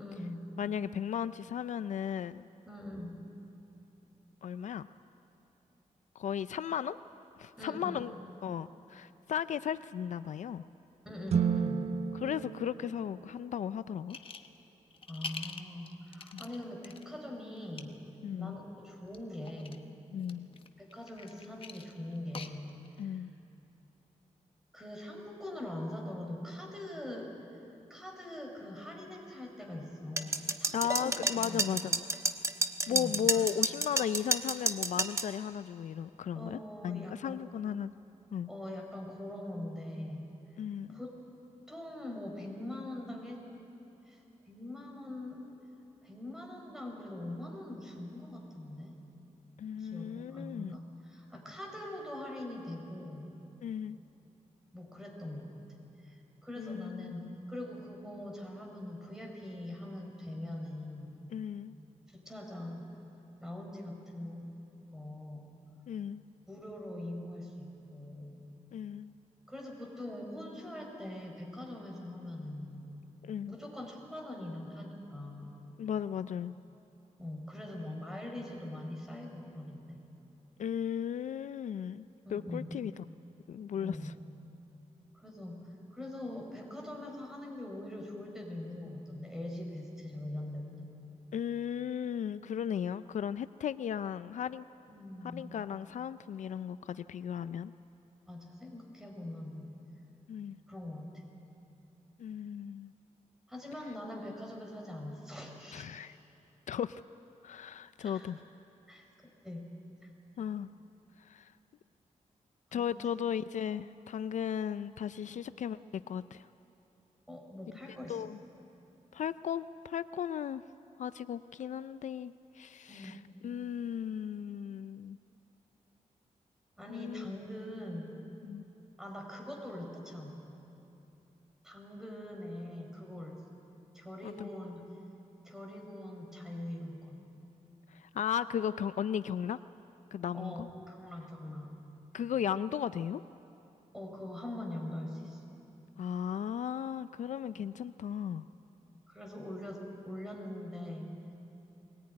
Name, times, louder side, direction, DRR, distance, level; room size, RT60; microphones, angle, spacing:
voice 1, 0.0-0.4 2.7-3.2 7.6-8.0 11.0-11.9 15.1-17.9 18.4-19.9 20.8-23.2 24.7-27.6 27.9-31.6 32.9-33.4 36.3-37.4 38.5-40.3 40.9-41.2 41.7-43.4 44.1-44.2 44.5-45.4 46.0-49.0 49.8-53.3 54.7-55.6 56.0-57.2 57.5-61.2 62.1-62.9 63.4-64.5 64.9-65.5 66.5-68.5 69.5-72.9 73.5-75.7 77.2-80.0 82.2-82.7 83.8-84.1 85.1-90.9 94.9-95.4 98.3-99.7 100.7-101.1 103.5-105.9 108.0-108.3 108.9-109.7 110.0-110.1 112.7-112.9 117.3-118.2 122.9-123.2 126.8-128.2 129.0-130.5 131.6-133.4 133.9-134.9 135.4-137.3 140.3-141.7 143.9-145.4 147.5-147.7 148.9-151.1, left 1 dB, 5° right, 1 dB, 4.4 m, -43 dB
voice 2, 0.6-2.5 4.4-4.9 6.2-7.0 7.4-8.1 8.4-10.6 12.1-14.2 16.3-16.4 18.2-18.6 20.1-20.5 23.0-23.3 30.7-32.0 32.9-37.9 38.3-38.5 40.6-41.0 49.6-50.8 53.6-54.0 56.6-57.3 61.3-61.8 65.9-66.2 68.7-69.1 73.2-73.6 75.8-76.6 80.6-82.9 83.5-84.0 91.3-94.6 95.3-97.7 100.3-100.6 102.2-102.9 105.7-106.2 106.7-107.0 107.4-108.4 110.4-110.7 111.2-111.5 112.7-115.8 116.1-116.5 118.1-118.4 119.1-120.6 121.0-125.2 126.9-127.3 128.5-128.7 134.2-134.5 137.9-139.6 140.1-140.7 142.1-143.2 146.0-148.5, left 9 dB, 70° left, 14 dB, 0.4 m, -36 dB
sound 1, 11.3-13.7, right 6 dB, 55° right, 0.8 m, -33 dB
sound 2, 14.1-14.6 14.9-17.0 17.6-17.8 19.1-19.8 20.2-23.0, left 4 dB, 45° left, 1.0 m, -45 dB
sound 3, 30.2-35.3, right 2 dB, 20° right, 1.0 m, -30 dB
21.5 x 18.5 x 9.6 m, 2.9 s
wide cardioid pair, 120°, 13 cm